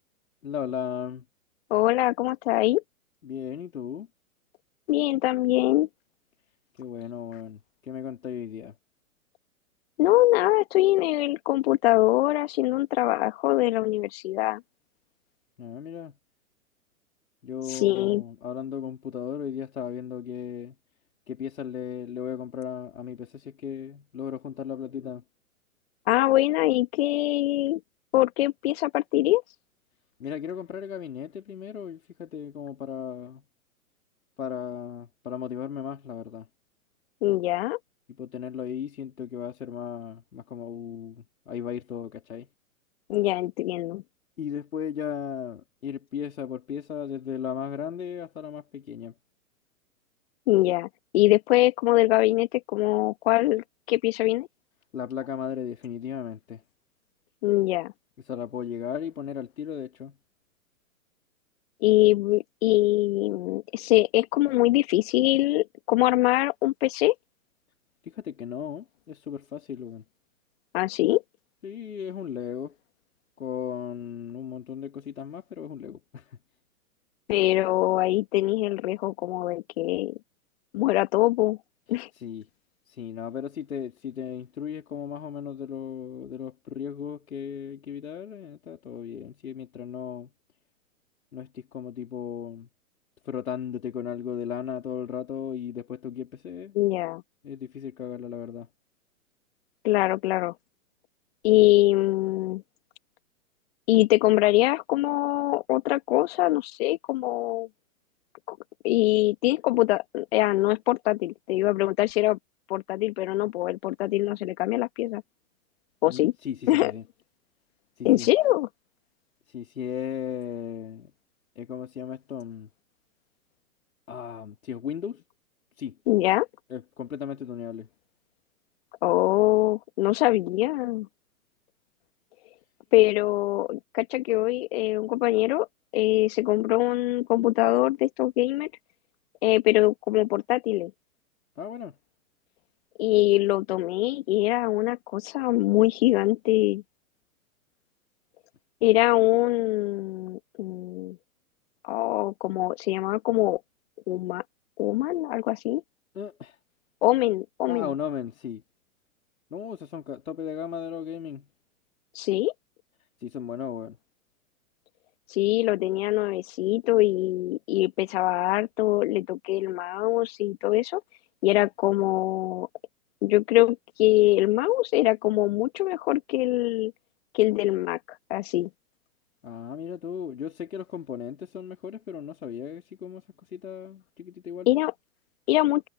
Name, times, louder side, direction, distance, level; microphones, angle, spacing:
voice 1, 0.4-1.2 3.2-4.1 6.8-8.7 15.6-16.2 17.4-20.8 21.3-25.2 30.2-33.4 34.4-36.5 38.1-42.5 44.4-49.1 54.9-56.6 58.2-60.2 68.0-70.0 71.6-72.8 73.4-76.4 82.1-82.5 82.9-90.3 91.3-92.7 93.2-96.8 97.4-98.7 116.1-117.0 118.0-118.3 119.5-121.1 121.6-122.7 124.1-125.2 125.8-126.0 126.7-127.9 141.6-142.0 156.1-156.6 157.7-158.6 159.5-161.5 163.2-164.0 179.4-183.2 183.5-184.7, left 8 dB, 70° left, 4.5 m, -36 dB
voice 2, 1.7-2.8 4.9-5.9 10.0-14.6 17.7-18.2 26.1-27.8 28.1-29.4 37.2-37.8 43.1-44.0 50.5-50.9 51.1-54.5 57.4-57.9 61.8-67.1 70.7-71.2 77.3-80.2 80.7-81.6 81.9-82.1 96.7-97.2 99.8-100.5 101.4-102.6 103.9-107.7 108.5-108.6 108.8-112.4 112.7-115.2 116.0-116.3 116.7-116.9 118.0-118.7 126.1-126.5 129.0-131.1 132.9-135.7 135.9-138.7 139.4-140.9 143.0-146.8 148.8-151.2 151.8-153.6 154.1-154.4 154.8-155.8 157.0-157.9 162.1-162.5 165.3-171.0 171.4-172.7 173.2-176.9 177.3-178.0 178.3-178.7 184.7-184.9 185.5-185.8, left 18 dB, 45° left, 2.2 m, -23 dB
hypercardioid pair, 125°, 43 cm